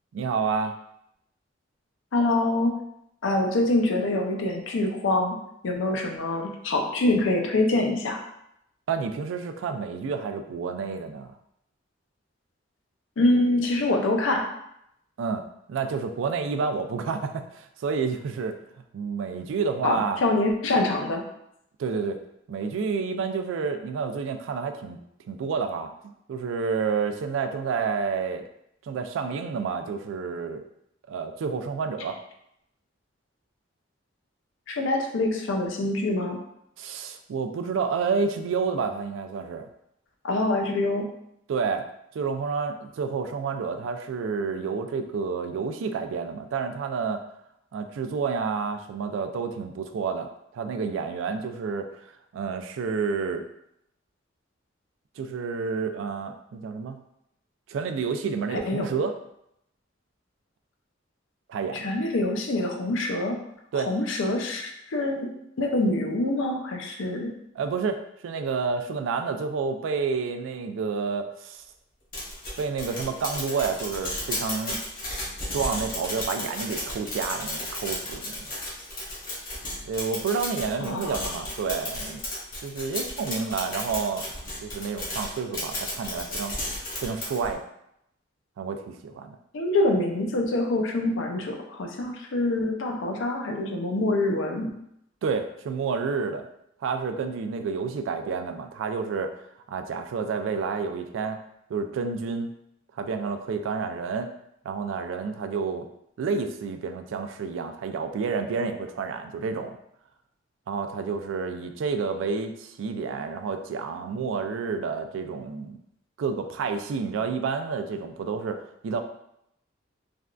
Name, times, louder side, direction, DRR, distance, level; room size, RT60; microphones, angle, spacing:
voice 1, 0.1-0.7 8.9-11.4 15.2-15.4 15.7-18.6 18.9-20.2 21.8-22.2 22.5-25.0 25.2-28.4 28.8-30.6 31.1-32.2 36.8-39.7 41.5-41.9 42.1-47.2 47.7-52.0 52.3-53.4 55.2-57.0 57.7-59.2 61.5-61.9 63.7-63.9 67.6-71.6 72.6-74.8 75.5-78.5 79.9-82.2 82.6-84.2 84.6-86.6 87.0-87.6 88.6-89.4 95.2-96.5 96.8-99.3 99.7-101.4 101.7-102.5 103.0-104.3 104.6-105.9 106.2-109.8 110.7-115.8 116.2-119.0, right 5 dB, 85° right, 7 dB, 0.3 m, -29 dB
voice 2, 2.1-2.7 3.2-5.4 5.6-8.2 13.2-14.4 19.8-21.2 34.7-36.4 40.2-41.1 58.7-58.9 61.7-63.4 63.7-65.3 65.6-67.3 80.8-81.2 89.5-94.7, left 2 dB, 80° left, 3 dB, 0.5 m, -25 dB
sound 1, 72.1-87.5, left 1 dB, 45° left, 1.0 m, -34 dB
3.3 x 2.2 x 2.4 m, 0.77 s
head